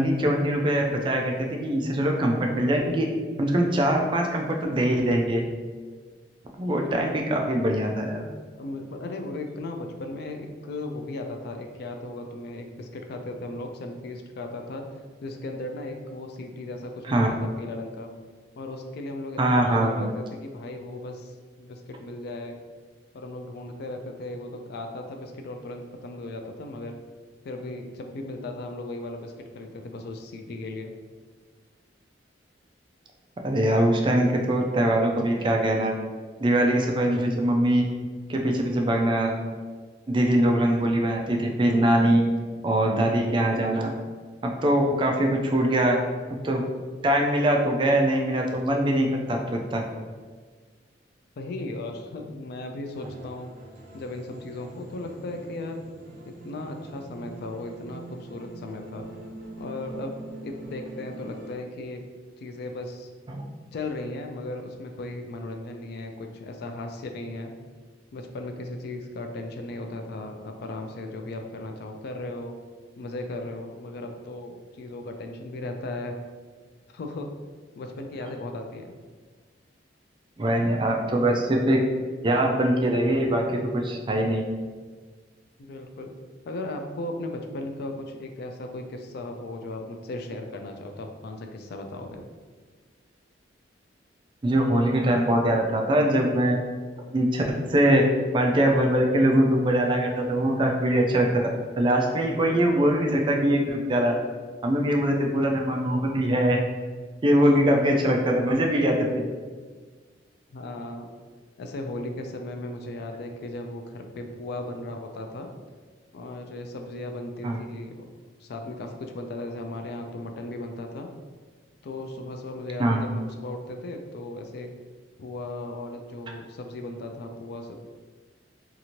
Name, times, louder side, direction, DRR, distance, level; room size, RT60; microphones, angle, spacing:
voice 1, 0.0-3.1 3.4-5.4 6.6-8.2 17.1-17.3 19.4-20.1 33.4-35.9 36.4-37.8 38.3-39.3 40.1-42.2 42.6-43.9 44.4-46.0 46.4-46.6 47.0-49.8 63.3-63.4 80.4-81.8 82.2-84.5 94.4-96.6 97.1-98.0 98.3-104.1 104.6-106.6 107.2-109.2 117.4-117.6 122.8-123.0, right 1 dB, 25° right, 2 dB, 0.3 m, -22 dB
voice 2, 8.6-18.1 18.6-22.6 23.1-27.0 27.4-30.9 51.4-53.5 53.9-55.8 56.4-59.1 59.6-62.0 62.4-63.1 63.7-67.5 68.1-72.6 73.0-76.2 76.9-77.3 77.7-78.9 85.6-86.1 86.4-92.2 110.5-111.1 111.6-115.5 116.1-118.1 118.4-121.1 121.8-124.7 125.2-127.8, left 2 dB, 60° left, 4 dB, 0.3 m, -36 dB
sound 1, 52.9-61.6, right 2 dB, 50° right, 0.7 m, -44 dB
2.8 x 2.5 x 2.9 m, 1.5 s
head